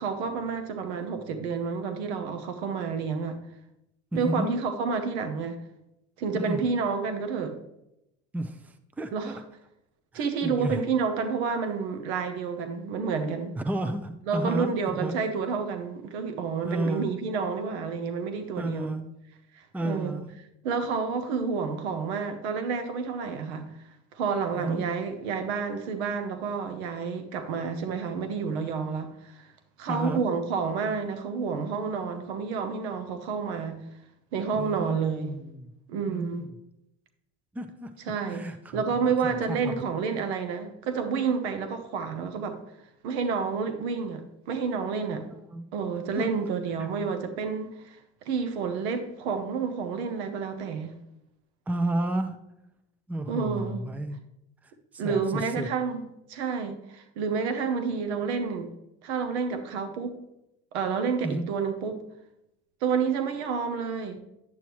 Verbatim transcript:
เขาก็ประมาณจะประมาณหกเจ็ดเดือนมั้งตอนที่เราเอาเขาเข้ามาเลี้ยงอ่ะด้วยความที่เขาเข้ามาที่หลังไงถึงจะเป็นพี่น้องกันก็เถอะแล้วที่ที่รู้ว่าเป็นพี่น้องกันเพราะว่ามันลายเดียวกันมันเหมือนกันแล้วก็รุ่นเดียวกันใช่ตัวเท่ากันก็คืออ๋อมันเป็นมีพี่น้องหรือเปล่าอะไรเงี้ยมันไม่ได้ตัวเดียวเออแล้วเขาก็คือห่วงของมากตอนแรกๆก็ไม่เท่าไหร่อะค่ะพอหลังๆย้ายย้ายบ้านซื้อบ้านแล้วก็ย้ายกลับมาใช่ไหมคะไม่ได้อยู่ระยองแล้วเขาห่วงของมากนะเขาห่วงห้องนอนเขาไม่ยอมให้น้องเขาเข้ามาในห้องนอนเลย อืมใช่ แล้วก็ไม่ว่าจะเล่นของเล่นอะไรนะก็จะวิ่งไปแล้วก็ขวางแล้วก็แบบไม่ให้น้องวิ่งอ่ะไม่ให้น้องเล่นอ่ะเออจะเล่นตัวเดียวไม่ว่าจะเป็นที่ฝนเล็บของนุ่งของเล่นอะไรก็แล้วแต่อ่าโอ้เอโหไว้อหแสรือบแม้กระสุดทั่งใช่หรือแม้กระทั่งบางทีเราเล่นถ้าเราเล่นกับเขาปุ๊บเออเราเล่นๆกับอือีกตัวหนึ่งปุ๊บตัวนี้จะไม่ยอมเลย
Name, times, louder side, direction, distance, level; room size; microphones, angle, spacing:
voice 1, 0.0-3.4 4.1-5.6 6.2-7.6 9.1-9.4 10.1-13.6 14.3-19.0 19.5-20.2 20.6-23.8 24.1-29.5 29.8-33.8 34.3-35.3 35.9-36.4 38.1-38.4 38.7-42.6 43.0-45.3 45.7-51.0 53.3-53.8 55.0-56.0 56.3-58.7 59.0-60.2 60.7-62.0 62.8-64.2, right 5 dB, 90° right, 0.9 m, -29 dB
voice 2, 4.1-4.5 6.3-6.6 8.3-9.4 10.1-10.8 13.6-15.2 16.6-17.1 18.6-19.1 19.7-20.3 24.5-24.9 29.9-30.2 34.6-36.5 37.5-37.9 38.3-38.9 39.2-39.9 45.3-45.6 46.2-46.3 46.8-46.9 51.7-52.4 53.1-54.2 54.6-55.2 55.6-55.7 61.2-61.5, right 1 dB, 5° right, 0.5 m, -32 dB
9.6 x 7.0 x 3.0 m
supercardioid pair, 90°, 32 cm